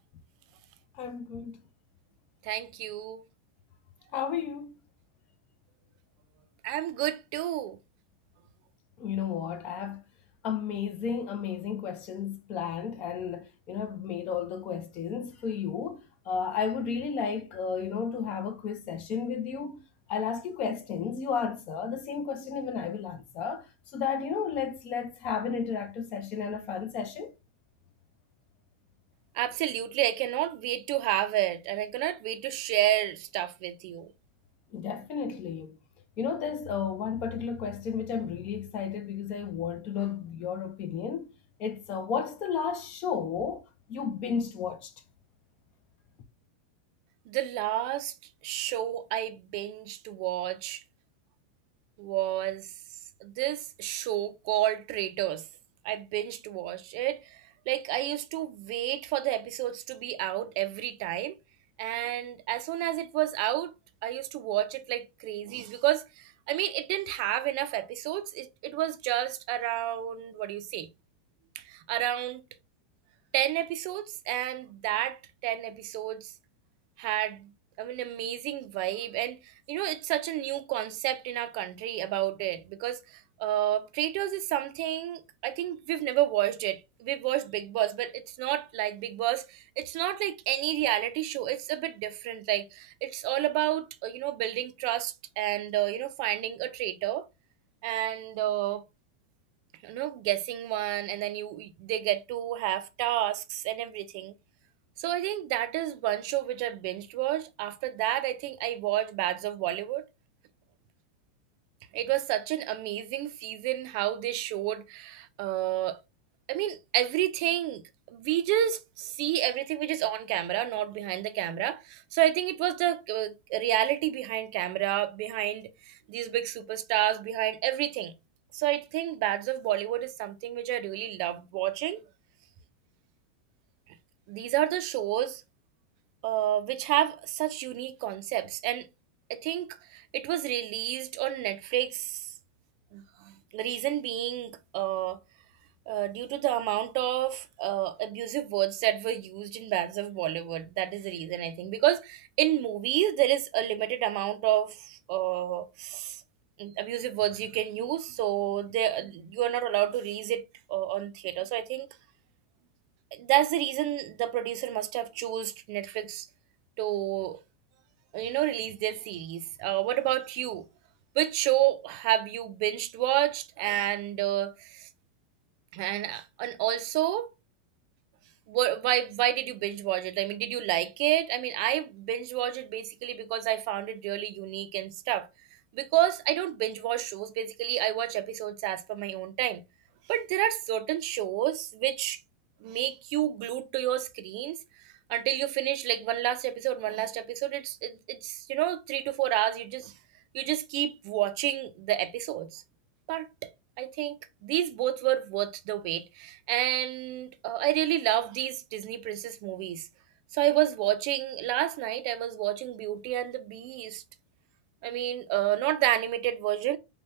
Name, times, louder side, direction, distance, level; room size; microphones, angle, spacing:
voice 1, 1.0-1.6 4.1-4.7 9.0-10.0 10.4-19.8 20.1-23.7 23.9-27.3 34.7-35.8 36.2-41.3 41.6-43.6 43.9-44.9, left 7 dB, 35° left, 0.5 m, -33 dB
voice 2, 2.4-3.2 6.6-7.8 29.3-34.1 47.3-48.1 48.4-50.8 52.0-52.7 53.2-55.4 55.8-57.4 57.7-61.4 61.8-63.7 64.0-70.9 71.6-72.4 73.3-76.3 77.0-77.5 77.8-79.4 79.7-83.0 83.4-97.3 97.8-98.8 99.8-104.3 105.0-110.0 111.9-116.0 116.5-117.8 118.1-128.1 128.5-132.0 134.3-135.4 136.2-138.9 139.3-142.3 142.9-145.2 145.9-156.2 156.6-160.4 160.7-161.9 163.1-166.3 166.8-167.4 168.1-170.6 171.2-174.9 175.7-177.3 178.5-185.3 185.7-189.6 190.1-192.2 192.6-194.6 195.1-199.9 200.3-202.6 203.1-203.5 203.8-204.2 204.4-209.9 210.3-214.0 214.8-216.8, right 13 dB, 50° right, 0.4 m, -30 dB
3.3 x 2.1 x 2.6 m
supercardioid pair, 150°, 4 cm